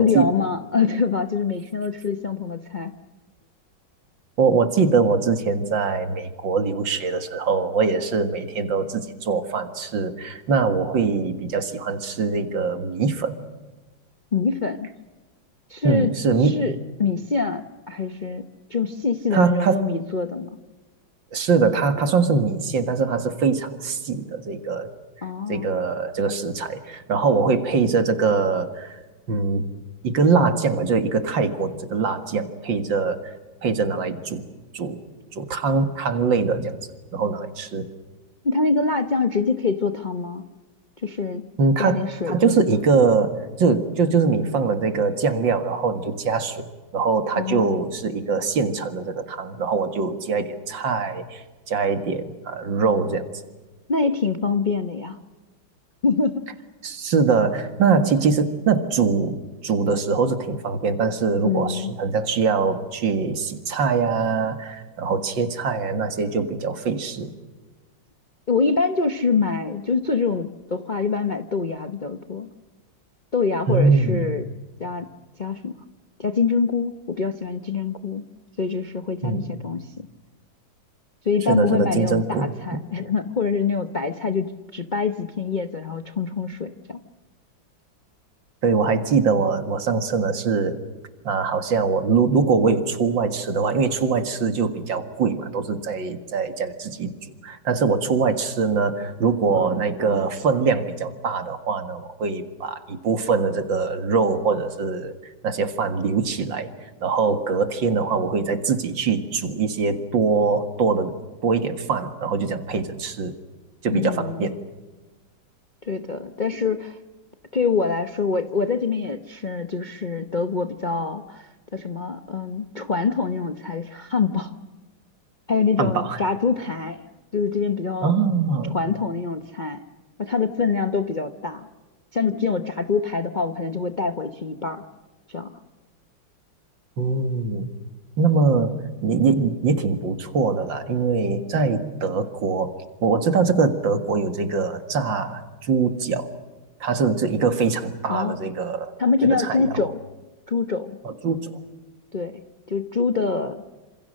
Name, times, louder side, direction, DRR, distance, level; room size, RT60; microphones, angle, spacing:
voice 1, 0.0-2.9 14.3-14.9 15.7-16.1 16.4-18.4 18.7-20.5 25.2-25.7 38.4-40.4 41.0-41.4 41.8-42.6 47.3-47.7 53.9-55.2 56.0-56.4 61.4-61.9 68.5-72.5 73.3-74.5 74.8-75.1 75.4-75.7 76.2-78.2 78.6-80.1 81.2-87.0 113.9-114.5 115.8-117.0 117.5-124.5 125.5-127.0 127.3-128.1 128.7-129.8 130.2-131.7 132.1-134.8 135.3-135.5 148.1-148.4 149.0-150.0 150.5-151.0 152.1-152.4 152.7-153.6, left 5 dB, 40° left, 8 dB, 0.7 m, -25 dB
voice 2, 4.4-13.3 15.8-16.7 19.3-19.8 21.3-24.9 25.5-29.0 29.3-29.6 30.0-33.3 33.6-34.5 34.7-35.0 35.3-36.8 37.1-37.9 41.6-46.7 46.9-53.3 56.8-59.4 59.6-67.3 73.7-74.3 79.2-79.5 81.5-82.8 88.6-90.8 91.2-97.1 97.4-105.1 105.4-111.1 111.4-113.3 113.8-114.6 125.8-126.2 128.0-128.8 137.0-137.7 138.2-138.8 139.0-142.7 143.0-146.3 146.8-148.9 149.2-149.8 151.0-151.5, right 4 dB, 70° right, 9 dB, 2.5 m, -22 dB
27.5 x 27.0 x 6.5 m, 1.2 s
omnidirectional pair, 2.1 m